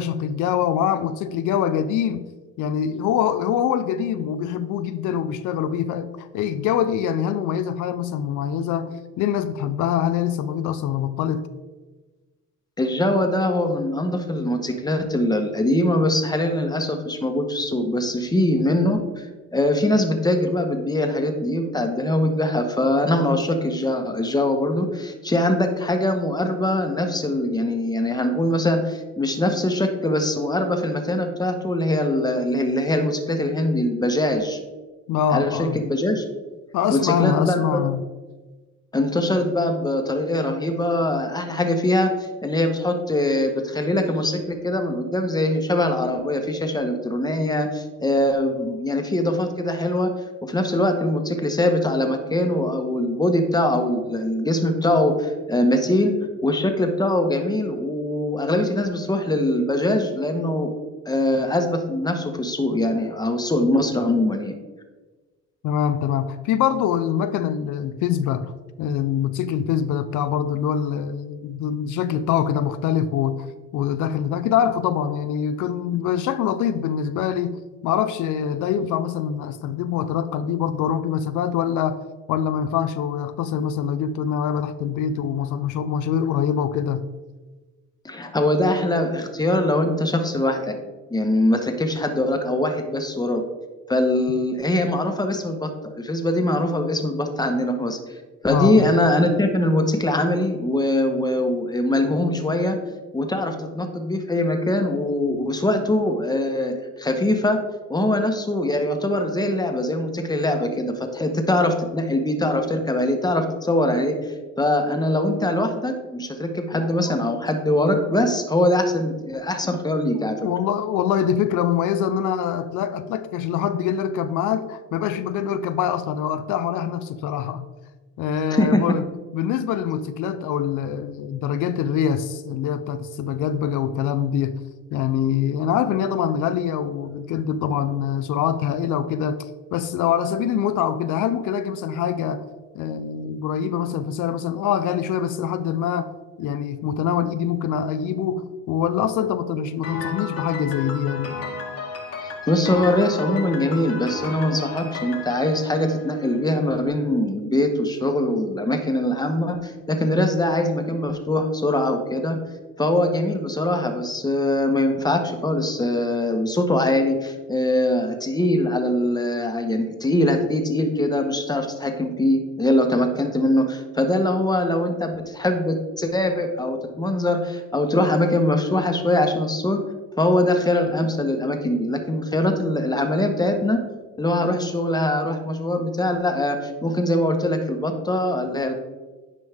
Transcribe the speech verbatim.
عشق القهوة ومعاه موتوسيكل قهوة قديم، يعني هو هو هو القديم وبيحبوه جدا وبيشتغلوا بيه. فالقهوة دي يعني هل مميزة في حاجة مثلا مميزة؟ ليه الناس بتحبها؟ هل هي لسه موجودة أصلا ولا بطلت؟ الجاوا ده هو من أنظف الموتوسيكلات ال- القديمة، بس حاليا للأسف مش موجود في السوق، بس في منه. آه، في ناس بتتاجر بقى بتبيع الحاجات دي بتعدلها وبتبيعها، فأنا من عشاق الجا- الجاوا برضو. في عندك حاجة مقاربة نفس ال... يعني يعني هنقول مثلا مش نفس الشكل بس مقاربة في المتانة بتاعته، اللي هي ال- اللي هي الموتوسيكلات الهندي البجاج. اه عارف شركة اه. بجاج؟ أسمع الموتوسيكلات عنها أسمع بقى عنها. انتشرت بقى بطريقة رهيبة. أحلى حاجة فيها إن هي بتحط بتخلي لك الموتوسيكل كده من قدام زي شبه العربية، في شاشة إلكترونية. آه، يعني في إضافات كده حلوة. وفي نفس الوقت الموتوسيكل ثابت على مكانه، أو البودي بتاعه أو الجسم بتاعه آه، متين، والشكل بتاعه جميل. وأغلبية الناس بتروح للبجاج لأنه آه، أثبت نفسه في السوق، يعني أو السوق المصري عموما يعني. تمام تمام. في برضو المكنة ال- الفيسبا، الموتوسيكل الفيسبا ده بتاع برضو اللي هو ال- الشكل بتاعه كده مختلف و- وداخل ده أكيد عارفه طبعا، يعني كان شكله لطيف بالنسبة لي. معرفش ده ينفع مثلا أستخدمه وأتنقل بيه برضه وأروح بيه مسافات، ولا ولا ما ينفعش ويختصر مثلا لو جبته إنه يبقى تحت البيت ومشاوير قريبة وكده. هو ده احلى اختيار لو انت شخص لوحدك، يعني ما تركبش حد وراك او واحد بس وراك. فهي معروفه باسم البطه، الفيسبا دي معروفه باسم البطه عندنا في مصر. فدي اه انا انا شايف ان الموتوسيكل عملي و- و- وملموم شويه، وتعرف تتنطط بيه في اي مكان، و- وسواقته آه، خفيفه. وهو نفسه يعني يعتبر زي اللعبه، زي الموتوسيكل اللعبه كده، فتعرف تتنقل بيه، تعرف تركب عليه، تعرف تتصور عليه. فانا لو انت لوحدك مش هتركب حد مثلا او حد وراك، بس هو ده احسن احسن خيار ليك على فكره. والله والله دي فكرة مميزة إن أنا أتلك- أتلكك عشان لو حد جه يركب معاك ما يبقاش في مكان يركب معايا أصلا، هو أرتاح وأريح نفسي بصراحة. آه، بر- بالنسبة للموتوسيكلات أو ال- درجات الريس اللي هي بتاعت السباقات بقى والكلام دي، يعني أنا عارف إن هي طبعا غالية وبتقدم طبعا سرعات هائلة وكده، بس لو على سبيل المتعة وكده هل ممكن ألاقي مثلا حاجة آه، قريبة مثلا في سعر مثلا أه غالي شوية بس لحد ما يعني في متناول إيدي ممكن أجيبه، ولا أصلا أنت ما تنص- ما تنصحنيش بحاجة زي دي يعني؟ بص، هو الريس عموما جميل، بس انا ما انصحكش. انت عايز حاجه تتنقل بيها ما بين البيت والشغل والاماكن العامه، لكن الريس ده عايز مكان مفتوح سرعه وكده. فهو جميل بصراحه، بس آه، ما ينفعكش خالص. آه، صوته عالي، آه، تقيل على ال يعني تقيل، هتلاقيه تقيل كده، مش هتعرف تتحكم فيه غير لو تمكنت منه. فده اللي هو لو انت بتحب تسابق او تتمنظر او تروح اماكن مفتوحه شويه عشان الصوت، فهو ده الخيار الامثل للاماكن دي. لكن الخيارات ال- العمليه بتاعتنا، اللي هو هروح الشغل، هروح مشوار بتاع، لا. آه، ممكن زي ما قلت لك البطه اللي هي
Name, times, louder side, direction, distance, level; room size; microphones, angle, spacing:
voice 1, 0.0-2.2 2.6-11.5 35.1-35.8 36.7-38.0 65.6-68.5 68.8-73.5 73.7-82.0 82.3-87.0 98.5-98.9 116.7-117.2 119.6-119.7 120.4-127.7 128.2-129.0 129.3-134.6 134.9-142.4 142.7-146.1 146.4-151.4, left 9 dB, 80° left, 0.5 m, -24 dB
voice 2, 12.8-34.6 35.3-36.2 36.9-37.8 38.9-50.1 50.4-56.1 56.4-60.7 61.1-64.5 88.0-90.7 91.1-93.4 93.9-98.0 98.4-102.8 103.1-107.6 107.9-114.2 114.6-120.4 128.5-129.0 152.2-162.4 162.8-179.8 180.2-183.8 184.2-188.7, left 1 dB, 15° left, 1.1 m, -22 dB
Piano, 149.8-156.7, left 5 dB, 55° left, 1.4 m, -32 dB
9.5 x 5.2 x 3.5 m
cardioid pair, 90°, 30 cm